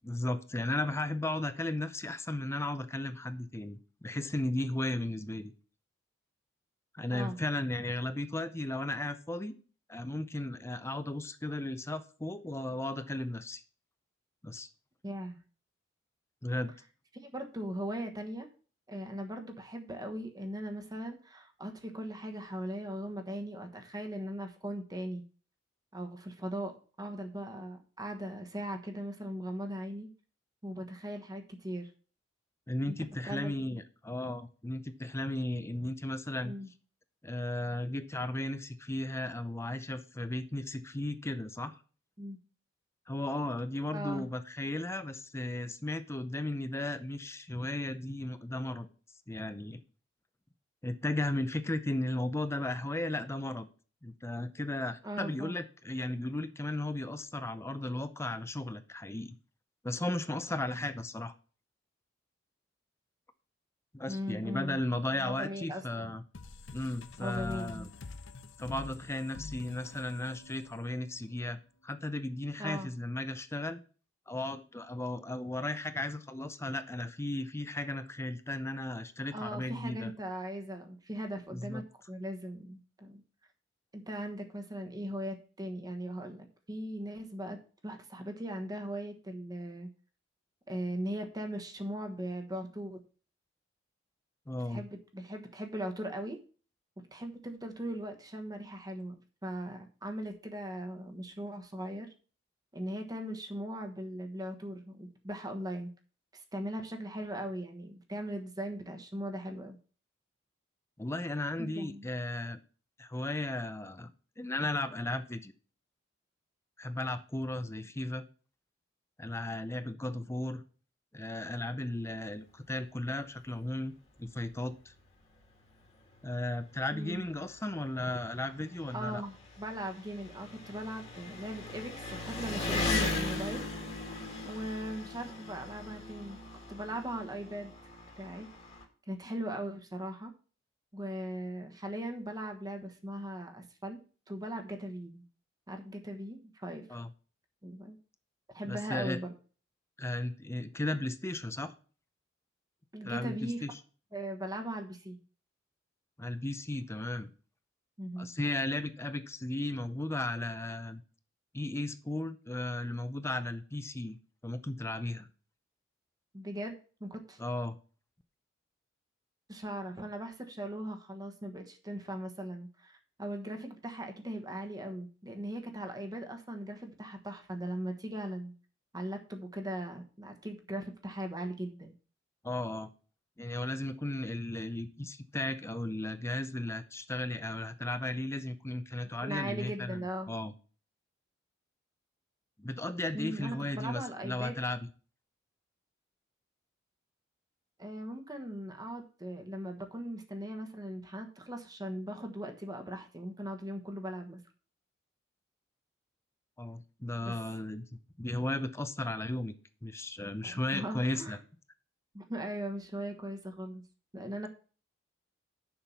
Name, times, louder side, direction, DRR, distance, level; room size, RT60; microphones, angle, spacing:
voice 1, 0.0-5.5 7.0-9.5 9.9-13.6 14.4-14.7 16.4-16.7 32.7-36.5 37.2-41.8 43.1-48.9 49.3-49.8 50.8-53.7 54.0-59.3 59.8-61.3 63.9-66.2 66.7-67.9 68.6-73.8 74.3-80.1 81.5-81.8 94.5-94.9 111.0-112.6 113.0-114.1 114.4-115.5 116.8-118.2 119.2-120.6 121.1-123.9 124.2-124.9 126.2-129.2 146.9-147.1 148.6-149.2 150.0-151.7 153.0-153.8 156.2-157.3 158.2-161.0 161.5-164.2 164.4-165.3 167.4-167.8 182.4-182.9 183.4-190.5 192.6-194.8 206.6-207.8 208.2-209.5 209.8-211.4, left 1 dB, 15° left, 11 dB, 0.6 m, -35 dB
voice 2, 15.0-15.4 17.2-18.5 18.9-25.2 25.9-30.1 30.6-31.9 32.9-33.0 33.2-33.8 36.4-36.7 42.2-42.4 43.9-44.3 55.0-55.6 64.1-64.8 65.1-66.1 67.2-67.9 72.6-72.9 79.3-83.2 83.9-89.9 90.7-93.0 94.7-96.4 97.1-99.2 99.4-102.1 102.7-105.9 106.3-109.8 111.6-112.1 126.9-127.3 128.9-134.1 134.4-136.4 136.7-137.7 138.2-138.5 139.1-140.3 140.9-144.0 144.3-145.2 145.7-146.9 147.6-148.0 148.5-149.3 152.9-153.6 154.1-155.2 158.0-158.3 166.3-166.7 167.0-167.4 169.5-178.5 178.9-181.9 189.2-190.3 193.1-194.5 197.8-204.4 207.2-207.4 210.4-211.4 212.1-213.8 214.1-214.5, right 1 dB, 20° right, 5 dB, 1.2 m, -39 dB
sound 1, 66.3-71.6, left 3 dB, 75° left, 0.7 m, -47 dB
Engine, 124.3-124.4 124.8-124.9 125.8-125.9 126.1-138.8, left 2 dB, 35° left, 2.0 m, -39 dB
7.0 x 5.8 x 7.0 m, 0.39 s
head